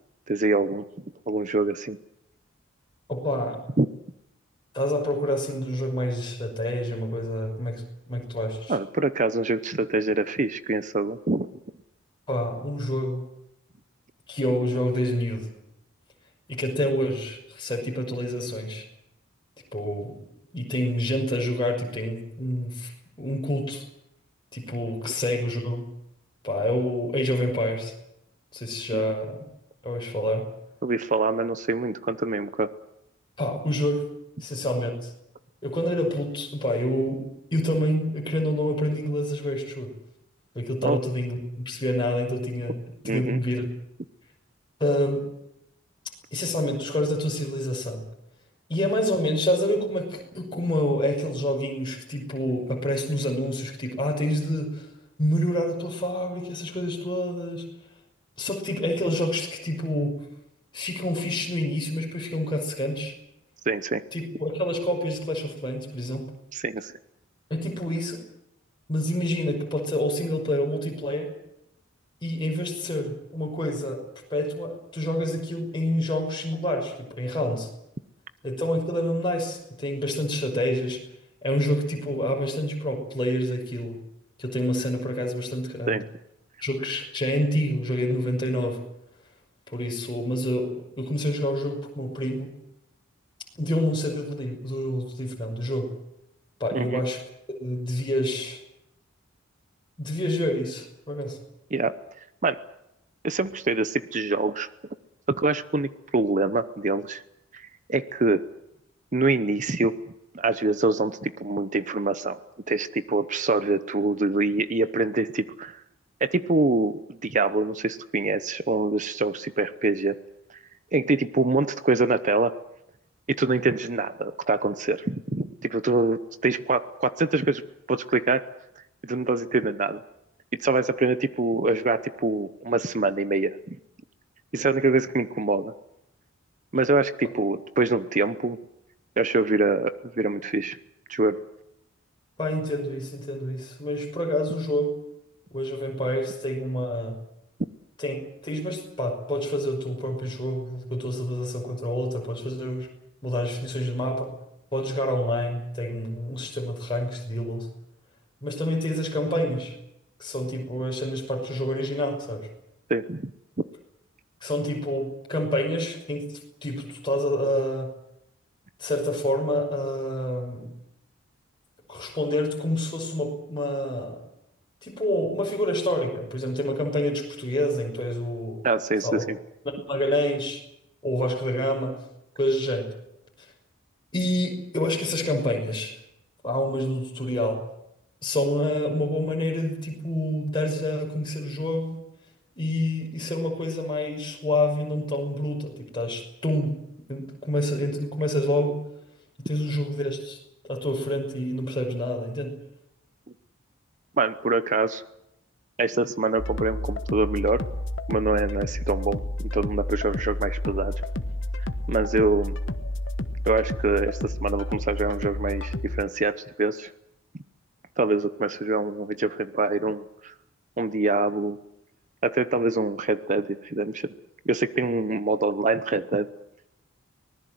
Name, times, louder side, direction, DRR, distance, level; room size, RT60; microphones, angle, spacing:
voice 1, 0.3-0.9 1.3-2.0 3.8-3.9 8.7-11.5 28.9-29.1 30.8-32.7 40.8-41.0 43.0-43.4 63.7-64.0 66.5-66.9 85.9-86.0 96.7-97.0 101.7-101.9 102.4-102.6 103.2-104.7 105.3-107.2 107.5-108.4 109.1-110.0 110.3-112.4 112.7-115.8 116.2-120.2 120.9-122.6 123.3-127.6 127.9-128.4 129.0-130.0 130.6-133.8 134.5-135.7 136.7-138.6 139.2-140.8 141.1-141.4 162.9-163.3 178.6-179.4 204.2-205.0 205.8-207.6 208.1-210.9 211.9-212.5 213.5-216.9 218.0-220.3 220.8-221.6 222.2-224.0 224.5-226.3, right 3 dB, 40° right, 14 dB, 0.8 m, -25 dB
voice 2, 3.1-3.6 4.7-7.8 8.1-8.7 12.3-13.2 14.3-15.5 16.5-18.9 19.7-20.1 20.5-22.9 23.2-23.8 24.5-25.8 26.4-27.9 28.5-29.4 29.8-30.4 33.4-34.1 34.4-35.1 35.6-37.2 37.5-39.9 40.5-43.6 44.8-45.2 46.3-48.0 48.7-54.9 55.2-57.7 58.4-60.1 60.7-63.1 64.1-66.2 67.5-68.2 68.9-71.3 72.2-74.0 74.3-77.7 78.4-81.0 81.4-84.0 84.4-86.0 86.6-88.8 89.7-92.5 93.6-95.9 96.6-97.2 97.6-98.6 100.0-101.4 142.4-144.9 145.5-147.1 148.0-152.9 153.2-154.3 154.7-157.7 158.4-159.7 160.2-162.5 164.4-166.3 166.6-167.9 168.8-170.7 171.9-174.2 174.8-178.6 179.0-179.2 179.9-180.6 181.0-181.9 182.4-182.9 184.1-185.9 186.4-187.6 188.2-192.0 192.6-196.7 197.1-198.8 199.4-200.4 200.6-202.5, left 1 dB, 25° left, 1 dB, 6.1 m, -27 dB
sound 1, 206.4-216.0, left 1 dB, 65° left, 1.2 m, -30 dB
24.5 x 19.5 x 7.9 m, 0.81 s
head